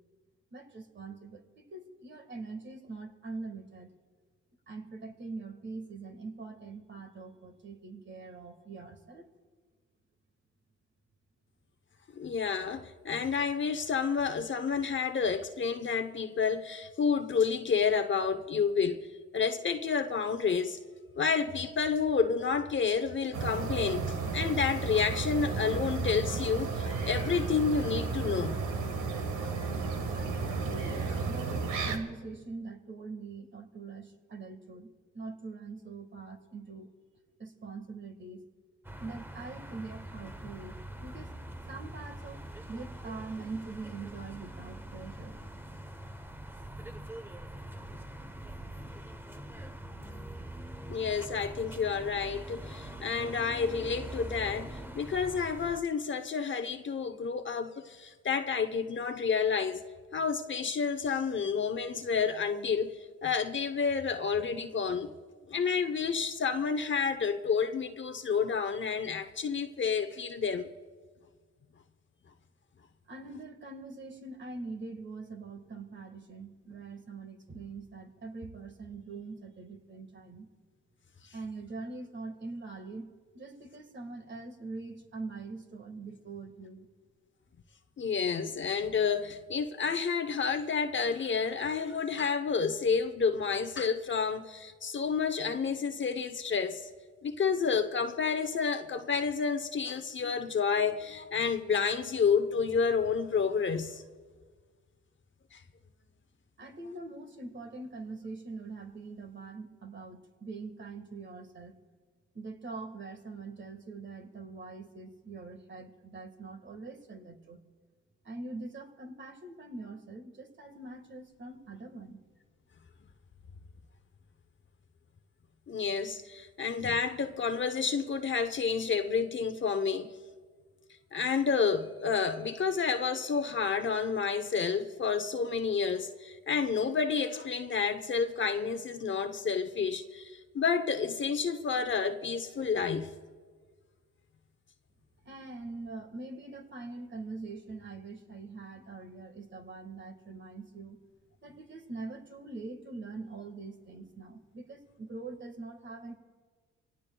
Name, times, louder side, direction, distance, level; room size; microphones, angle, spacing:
voice 1, 0.5-3.9 4.7-9.3 30.1-36.9 37.4-38.4 39.0-41.3 41.7-42.4 42.7-45.4 73.1-80.5 81.3-86.9 106.6-111.8 112.3-117.6 118.2-122.2 145.3-151.0 151.4-156.2, right 3 dB, 40° right, 1.7 m, -43 dB
voice 2, 12.2-19.1 19.3-20.8 21.2-28.6 49.9-50.3 50.8-59.8 60.1-63.0 63.2-65.1 65.5-70.7 88.0-96.9 97.2-104.0 105.5-105.6 125.7-130.1 131.1-143.1, left 6 dB, 40° left, 0.9 m, -30 dB
sound 1, 23.3-32.0, right 4 dB, 75° right, 1.6 m, -33 dB
sound 2, 38.8-55.8, right 1 dB, 5° right, 0.9 m, -43 dB
25.5 x 17.0 x 2.3 m
cardioid pair, 90°, 30 cm